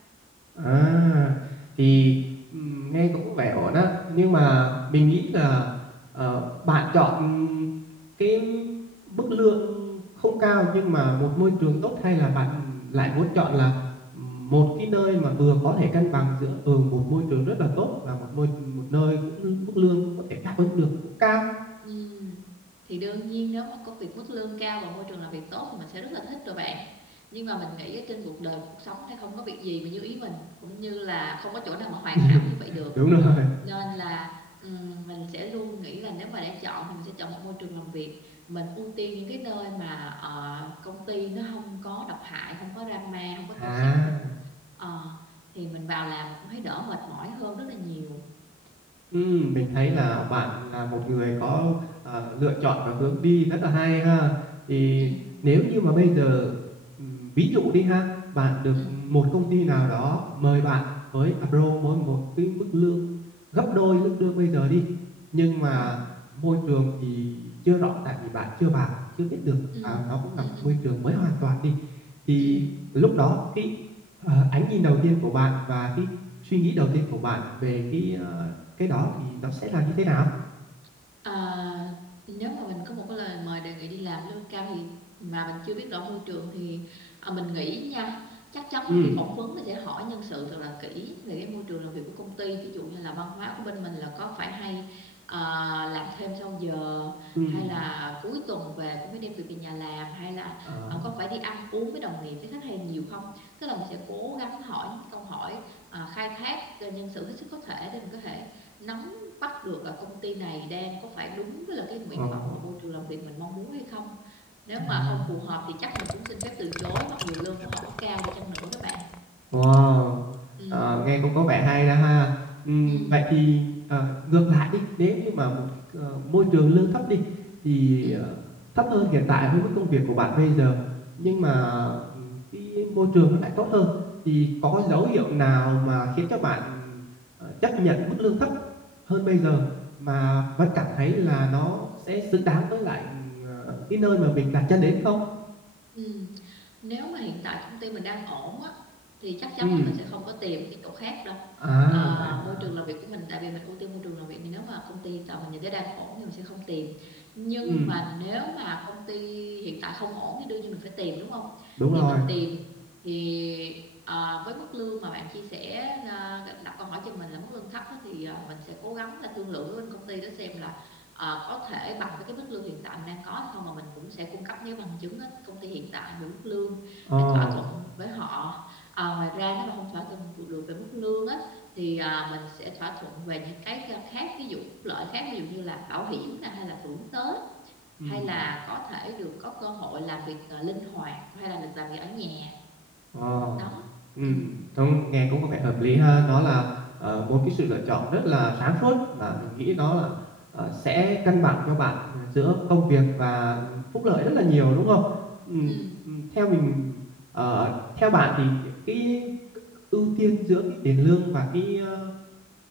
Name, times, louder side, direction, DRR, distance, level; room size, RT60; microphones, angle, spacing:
voice 1, 0.5-1.4 1.8-2.1 2.5-5.7 6.1-7.7 8.2-8.8 9.1-13.7 14.1-20.1 20.4-21.4 32.1-32.4 32.7-33.5 33.9-34.0 43.6-44.4 49.1-51.8 52.0-54.3 54.7-55.1 55.4-56.5 57.0-58.0 58.3-60.8 61.1-63.2 63.5-64.8 65.3-66.0 66.3-69.6 69.8-71.7 72.3-72.6 72.9-73.7 74.2-76.1 76.5-80.3 88.9-89.1 97.3-97.8 100.6-101.0 112.1-112.6 114.8-115.3 119.5-120.2 120.7-122.3 122.6-125.7 125.9-127.2 127.6-128.4 128.7-130.8 131.2-133.9 134.2-137.0 137.4-138.5 139.1-139.6 140.0-145.2 149.6-149.9 151.6-152.7 157.6-157.9 161.8-162.3 177.1-177.5 188.0-188.3 193.1-193.6 194.2-196.6 197.0-200.1 200.5-205.0 205.5-205.7 206.1-207.0 207.3-207.7 208.0-209.3 209.9-212.1, right 1 dB, 80° right, 0 dB, 1.5 m, -22 dB
voice 2, 21.8-22.4 22.9-32.9 33.6-44.1 44.8-45.2 45.5-48.2 55.0-55.3 58.7-59.0 65.7-66.0 69.7-70.0 70.4-70.8 72.4-72.7 81.2-82.0 82.3-84.9 85.2-119.1 120.6-121.0 122.8-123.2 128.0-128.2 131.2-131.5 134.8-134.9 145.9-148.7 149.2-151.4 151.6-162.6 163.0-163.8 164.1-187.4 188.0-192.5 193.6-193.8 194.2-194.6 205.6-206.0, right 1 dB, 55° right, 1 dB, 3.3 m, -35 dB
sound 1, 114.8-114.9 115.7-119.2 119.5-120.0 120.3-120.4, left 1 dB, 5° left, 0.5 m, -35 dB
21.0 x 8.2 x 8.0 m, 1.0 s
head